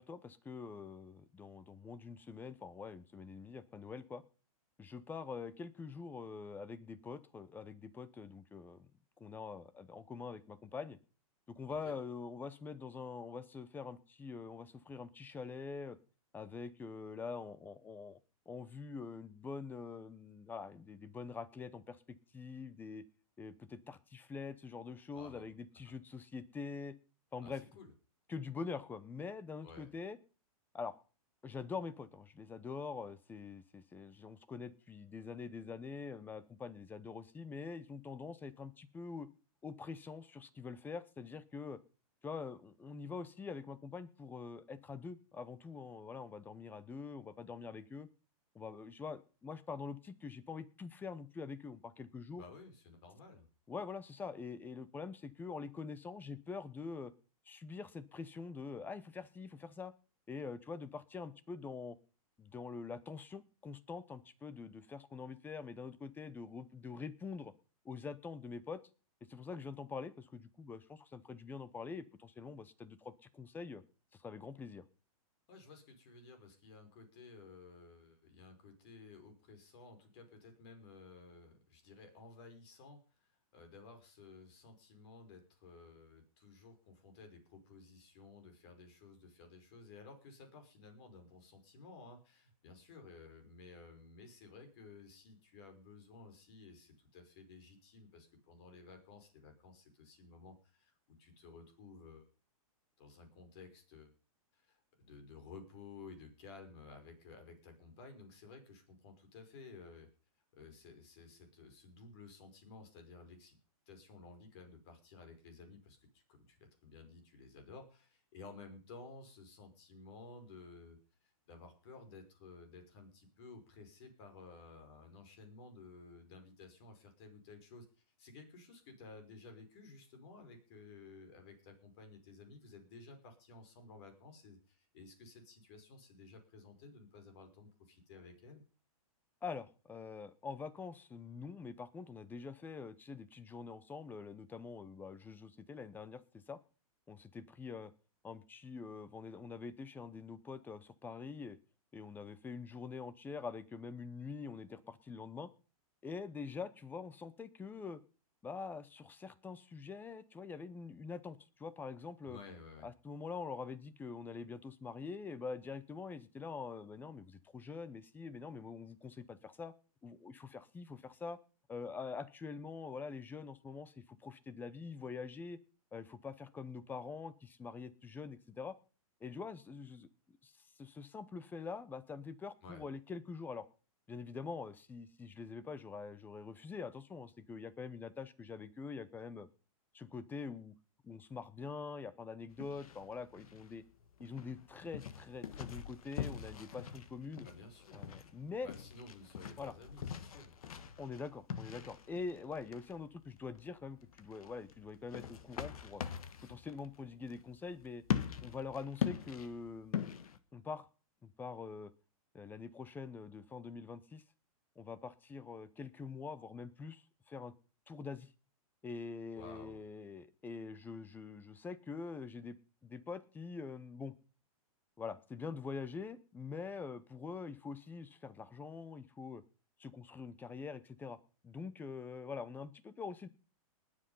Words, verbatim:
toi parce que, heu, dans dans moins d'une semaine, enfin ouais, une semaine et demie après Noël quoi, je pars, heu, quelques jours, heu, avec des potes, heu, avec des potes, heu, donc heu, qu'on a, heu, av en commun avec ma compagne. Donc on va, OK. heu, on va se mettre dans un on va se faire un petit, heu, on va s'offrir un petit chalet, heu, avec, heu, là en en en en vue, heu, une bonne, hem, voilà, des des bonnes raclettes en perspective, des et peut-être tartiflettes, ce genre de choses, avec Waouh! des petits jeux de société. Enfin Ah, c'est bref, cool. que du bonheur, quoi. Mais d'un autre Ouais. côté, alors j'adore mes potes, hein, je les adore, heu, c'est c'est c'est j on se connaît depuis des années et des années, heu, ma compagne les adore aussi, mais ils ont tendance à être un petit peu, heu, oppressants sur ce qu'ils veulent faire. C'est-à-dire que, tu vois, heu, on on y va aussi avec ma compagne pour, heu, être à deux avant tout, hein. Voilà, on va dormir à deux, on va pas dormir avec eux. On va, heu, tu vois, moi je pars dans l'optique que j'ai pas envie de tout faire non plus avec eux. On part quelques Bah jours. oui, c'est normal. Ouais, voilà, c'est ça et et le problème, c'est qu'en les connaissant, j'ai peur de, heu, subir cette pression de: «Ah, il faut faire ci, il faut faire ça» et heu, tu vois, de partir un petit peu dans dans le la tension constante, un petit peu de de faire ce qu'on a envie de faire, mais d'un autre côté, de rep de répondre aux attentes de mes potes et c'est pour ça que je viens de t'en parler parce que du coup, bah, je pense que ça me ferait du bien d'en parler et potentiellement, bah, si tu as deux trois petits conseils, heu, ça sera avec grand plaisir. Ouais, je vois ce que tu veux dire parce qu'il y a un côté, heu, il y a un côté oppressant, en tout cas peut-être même, heu, je dirais envahissant, heu, d'avoir ce sentiment d'être, heu, toujours confronté à des propositions, de faire des choses, de faire des choses et alors que ça part finalement d'un bon sentiment, hein, bien sûr, heu, mais heu, mais c'est vrai que si tu as besoin aussi et c'est tout à fait légitime parce que pendant les vacances, les vacances, c'est aussi le moment où tu te retrouves, heu, dans un contexte, de de repos et de calme, avec, heu, avec ta compagne. Donc c'est vrai que je comprends tout à fait, heu heu, c'est c'est cette, ce double sentiment, c'est-à-dire l'excitation, l'envie quand même de partir avec les amis parce que tu comme tu l'as très bien dit, tu les adores et en même temps ce sentiment de d'avoir peur d'être, heu, d'être un petit peu oppressé par, heu, un enchaînement de d'invitations à faire telle ou telle chose. C'est quelque chose que tu as déjà vécu justement avec, heu, avec ta compagne et tes amis? Vous êtes déjà partis ensemble en vacances et et est-ce que cette situation s'est déjà présentée de ne pas avoir le temps de profiter avec elle? Alors, heu, en vacances, non, mais par contre, on a déjà fait, heu, tu sais, des petites journées ensemble, heu, notamment, heu, bah, jeux de société. L'année dernière, c'était ça. On s'était pris, heu, un petit, heu, enfin, on est on avait été chez un de nos potes, heu, sur Paris et et on avait fait une journée entière avec, heu, même une nuit, on était reparti le lendemain et déjà, tu vois, on sentait que, heu, bah, sur certains sujets, tu vois, il y avait une une attente. Tu vois, par exemple, heu, Ouais, ouais, à ouais. ce moment-là, on leur avait dit qu'on allait bientôt se marier et bah, directement, ils étaient là en, heu: «Bah, non, mais vous êtes trop jeunes, mais si, mais non, mais moi, on vous conseille pas de faire ça, ou il faut faire ci, il faut faire ça. Heu, a actuellement, voilà, les jeunes en ce moment, c'est il faut profiter de la vie, voyager, heu, il faut pas faire comme nos parents qui se mariaient t jeunes» et cetera et tu vois, ce ce ce ce simple fait-là, bah, ça me fait peur pour, heu, Ouais. les quelques jours. Alors, bien évidemment, heu, si si je les aimais pas, j'aurais j'aurais refusé, attention, hein. C'est qu'il y a quand même une attache que j'ai avec eux, il y a quand même, heu, ce côté où où on se marre bien, il y a plein d'anecdotes, enfin voilà quoi. Ils ont des ils ont des très, très, très bons côtés, on a des passions communes, Bah, bien sûr. heu, Bah, mais sinon vous ne seriez pas voilà, amis, c'est sûr. on est d'accord, on est d'accord et ouais, il y a aussi un autre truc que je dois te dire quand même, que tu dois voilà, tu dois quand même être au courant pour, heu, potentiellement me prodiguer des conseils, mais on va leur annoncer que, mmh, on part on part, heu heu, l'année prochaine, heu, de fin deux mille vingt-six. On va partir, heu, quelques mois, voire même plus, faire un tour d'Asie Waouh! et et je je je sais que j'ai des des potes qui, hem, bon, voilà, c'est bien de voyager, mais heu, pour eux, il faut aussi se faire de l'argent, il faut, heu, se construire une carrière et cetera. Donc heu, voilà, on a un petit peu peur aussi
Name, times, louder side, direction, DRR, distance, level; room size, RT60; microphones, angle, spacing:
voice 1, 0.0-4.2 4.8-8.9 9.2-11.0 11.5-16.0 16.3-18.2 18.5-22.0 22.3-23.1 23.4-27.0 27.3-27.6 28.3-30.2 30.7-31.0 31.4-39.3 39.6-41.8 42.2-48.1 48.5-52.4 53.7-57.1 57.5-59.9 60.3-62.0 62.4-67.5 67.8-68.8 69.3-73.8 74.2-74.8 139.4-146.6 147.1-147.9 148.2-151.6 151.9-155.5 156.0-158.0 158.4-162.4 162.8-169.7 170.0-171.4 171.7-175.6 175.9-178.8 179.2-180.1 180.4-183.7 184.1-189.5 189.9-190.8 191.0-193.8 194.2-197.5 197.9-198.7 199.6-199.7 201.0-206.0 206.5-208.0 208.4-210.2 210.5-210.9 211.2-211.9 212.3-214.2 214.8-217.5 217.9-218.3 218.8-222.6 222.8-224.1 225.0-229.4 229.8-231.2 231.4-233.3, left 5 dB, 10° left, 16 dB, 0.9 m, -45 dB
voice 2, 25.1-25.5 27.4-27.9 29.6-29.9 52.4-53.5 75.5-102.3 103.0-104.1 104.5-110.1 110.5-113.6 113.9-121.0 121.2-138.6 162.2-162.9 182.6-182.9 197.4-198.2 198.6-200.5 219.4-219.8, left 4 dB, 45° left, 7 dB, 5.3 m, -55 dB
sound 1, 192.5-210.4, left 9 dB, 75° left, 1.6 m, -43 dB
19.5 x 8.0 x 5.6 m, 0.36 s
hypercardioid pair, 150°, 19 cm